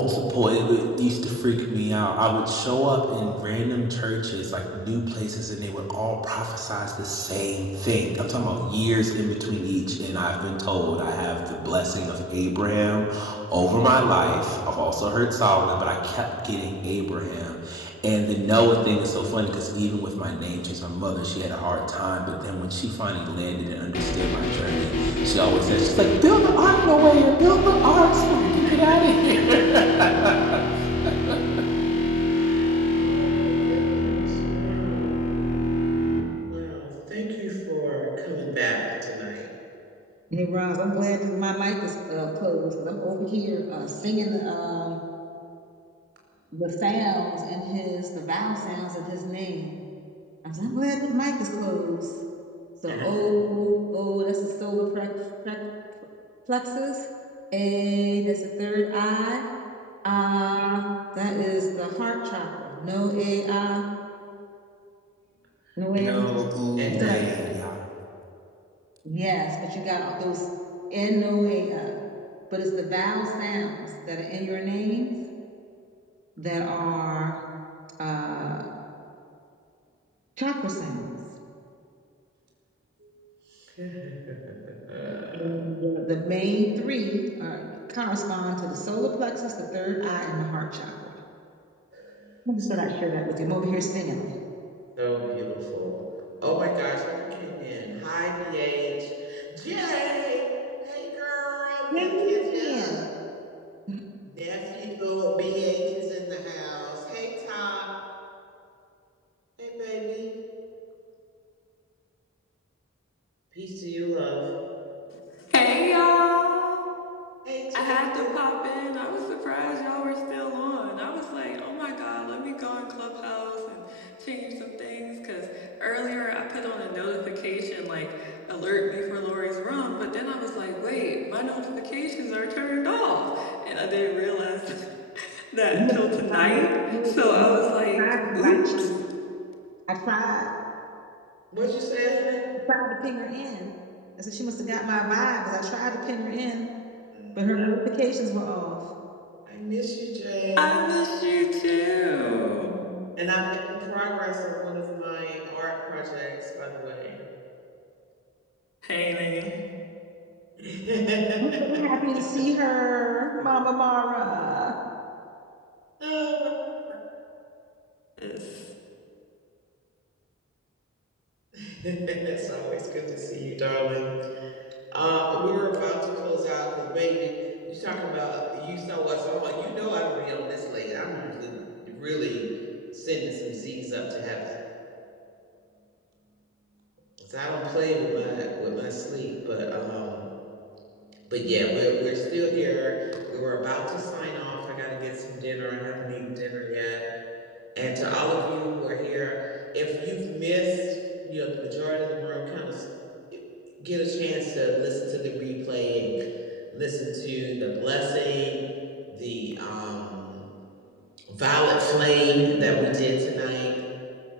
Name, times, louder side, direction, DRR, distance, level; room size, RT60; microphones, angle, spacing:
voice 1, 0.0-31.4 66.0-67.8, right 1 dB, 20° right, 0 dB, 2.8 m, -23 dB
sound 1, 23.9-36.2, left 1 dB, 45° left, 3.2 m, -24 dB
voice 2, 28.4-28.7 32.2-35.2 36.5-39.5 50.6-50.7 52.9-53.1 66.8-67.1 83.0-83.1 83.5-85.5 91.9-92.3 95.0-96.0 96.4-100.5 100.8-103.0 104.3-107.8 109.6-110.3 113.6-114.4 117.4-118.3 141.5-142.4 147.1-147.4 149.5-150.7 153.2-153.4 153.7-157.2 160.6-161.6 166.0-166.5 171.5-174.7 174.9-177.3 177.7-182.4 182.9-184.6 187.2-190.3 191.3-197.0 197.8-199.3 199.7-201.0 201.2-203.4 203.8-206.3 206.7-208.6 209.1-210.5 211.3-213.9, right 1 dB, 55° right, 1 dB, 5.3 m, -28 dB
voice 3, 40.3-45.0 46.5-49.8 50.4-52.1 52.8-55.1 55.4-55.6 56.5-57.1 57.5-59.5 60.0-60.9 61.1-63.9 65.8-66.3 67.0-67.2 69.0-70.4 70.9-72.0 72.5-75.1 76.4-77.4 78.0-78.7 80.4-81.2 85.3-90.9 92.5-94.3 101.9-103.1 103.9-104.0 135.7-137.5 138.0-139.0 139.9-140.5 142.7-143.7 144.2-146.7 147.4-148.8 161.4-164.7, right 1 dB, 40° right, 1 dB, 2.6 m, -26 dB
voice 4, 115.5-116.9 117.7-134.9 135.2-136.7 137.1-138.0 138.3-138.6 150.6-152.8 158.8-159.6 168.2-168.7, left 2 dB, 80° left, 0 dB, 3.5 m, -26 dB
22.5 x 21.0 x 7.4 m, 2.6 s
head